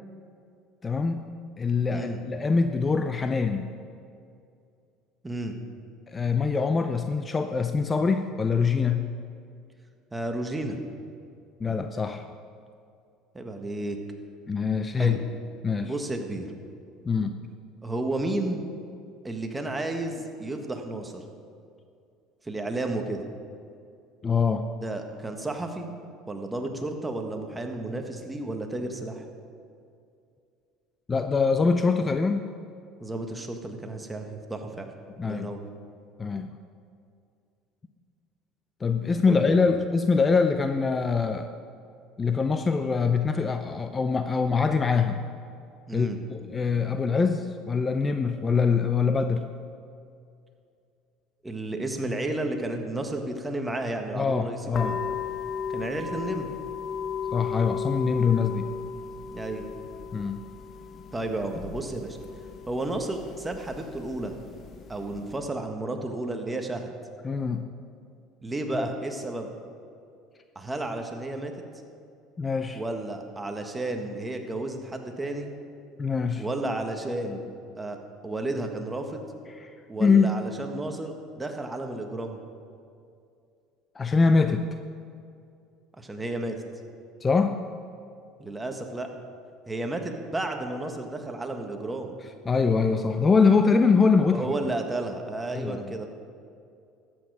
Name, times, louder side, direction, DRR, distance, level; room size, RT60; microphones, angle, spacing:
voice 1, 0.8-1.3 1.6-3.7 6.1-9.1 11.6-12.3 14.5-15.2 15.6-15.9 17.0-17.4 24.2-24.7 31.1-32.4 35.2-35.5 36.2-36.5 38.8-41.5 42.2-45.2 45.9-49.5 54.1-54.9 57.3-58.7 60.1-60.4 67.2-67.6 68.7-68.9 72.4-72.8 76.0-76.5 79.6-80.3 84.0-84.6 87.2-87.6 92.4-94.5 95.5-95.9, left 5 dB, 25° left, 7 dB, 0.6 m, -24 dB
voice 2, 5.2-5.5 10.1-10.8 13.3-14.0 15.0-15.2 15.8-16.5 17.8-18.6 19.2-21.2 22.4-23.2 24.8-25.9 26.3-29.3 33.0-34.9 35.2-35.6 39.3-39.6 45.9-46.2 51.4-55.0 55.7-56.5 59.3-59.7 61.1-62.2 62.7-64.3 64.9-66.9 68.4-69.5 70.5-71.5 72.7-75.5 76.4-77.5 77.8-78.0 78.2-79.3 79.9-82.4 86.0-86.5 88.4-89.1 89.7-92.1 94.3-96.1, right 2 dB, 15° right, 4 dB, 1.4 m, -32 dB
sound 1, 54.7-65.4, left 6 dB, 45° left, 1.1 m, -36 dB
13.0 x 8.7 x 4.8 m, 2.4 s
supercardioid pair, 95°, 0 cm